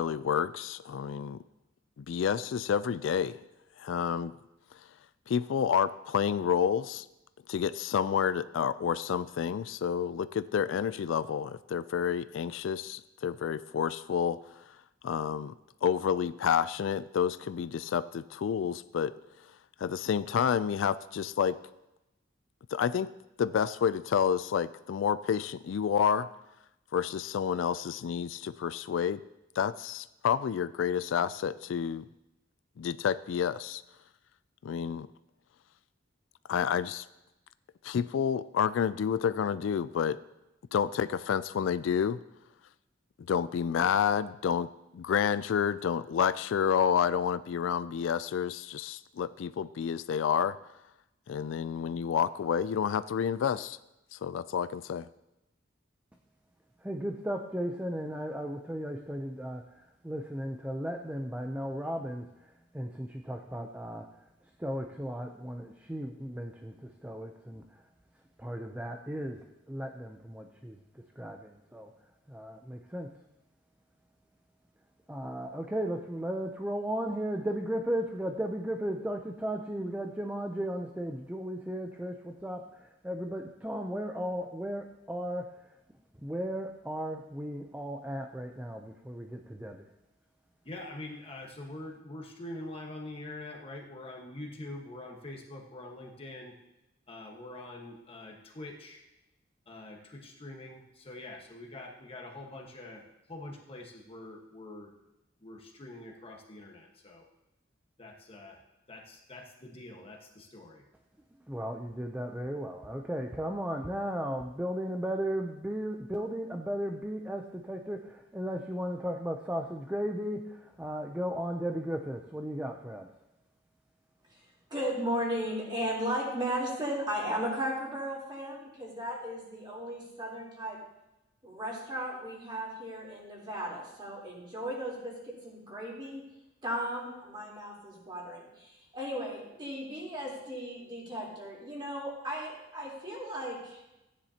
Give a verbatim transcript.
really works. I mean, B S is every day. Um, people are playing roles to get somewhere to, or, or something. So look at their energy level. If they're very anxious, they're very forceful, um, overly passionate, those could be deceptive tools. But at the same time, you have to just like, I think the best way to tell is like the more patient you are versus someone else's needs to persuade, that's probably your greatest asset to detect B S. I mean, I, I just, people are going to do what they're going to do, but don't take offense when they do. Don't be mad. Don't grandeur. Don't lecture. Oh, I don't want to be around BSers. Just let people be as they are. And then when you walk away, you don't have to reinvest. So that's all I can say. Hey, good stuff, Jason. And I, I will tell you, I started uh, listening to Let Them by Mel Robbins. And since you talked about uh, Stoics a lot, one, she mentions the Stoics, and part of that is let them from what she's describing. So uh, makes sense. Uh, okay, let's let's roll on here. Debbie Griffiths, we got Debbie Griffiths, Doctor Tachi, we got Jim Ajay on stage. Julie's here. Trish, what's up? Everybody, Tom, where are where are where are we all at right now before we get to Debbie? Yeah, I mean, uh, so we're we're streaming live on the internet, right? We're on YouTube, we're on Facebook, we're on LinkedIn, uh, we're on uh, Twitch, uh, Twitch streaming. So yeah, so we got we got a whole bunch of whole bunch of places where we're we're streaming across the internet. So that's uh, that's that's the deal. That's the story. Well, you did that very well. Okay, come on now. Building a better B, building a better B S detector. Unless you want to talk about sausage gravy, uh, go on, Debbie Griffiths. What do you got for us? Good morning. And like Madison, I am a Cracker Barrel fan because that is the only Southern type restaurant we have here in Nevada. So enjoy those biscuits and gravy. Dom, my mouth is watering. Anyway, the B S D detector, you know, I, I feel like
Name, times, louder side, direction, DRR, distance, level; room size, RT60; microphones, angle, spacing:
voice 1, 0.0-1.4 2.0-3.4 3.8-4.3 5.3-7.1 7.5-14.4 15.0-15.5 15.8-19.1 19.8-21.6 22.7-23.1 23.4-26.3 26.9-29.2 29.6-32.1 32.8-33.8 34.6-35.1 36.5-37.0 37.8-40.2 40.7-42.2 43.3-44.7 44.9-50.5 51.3-53.8 54.1-55.0, left 7 dB, 80° left, 15 dB, 0.3 m, -29 dB
voice 2, 56.8-59.6 60.0-62.3 62.7-64.1 64.6-67.6 68.4-69.4 69.7-70.8 71.2-71.9 72.3-73.1 75.1-85.5 86.2-89.9 111.5-123.1, equal, 10° right, 4 dB, 0.5 m, -35 dB
voice 3, 90.6-96.5 97.1-99.0 99.7-103.0 103.3-104.9 105.4-107.2 108.0-108.6 108.9-110.8 112.9-113.0, left 2 dB, 30° left, 0 dB, 1.3 m, -44 dB
voice 4, 124.7-130.8 131.4-136.2 136.6-143.8, equal, 25° right, -5 dB, 3.6 m, -36 dB
15.0 x 9.9 x 2.9 m, 0.93 s
head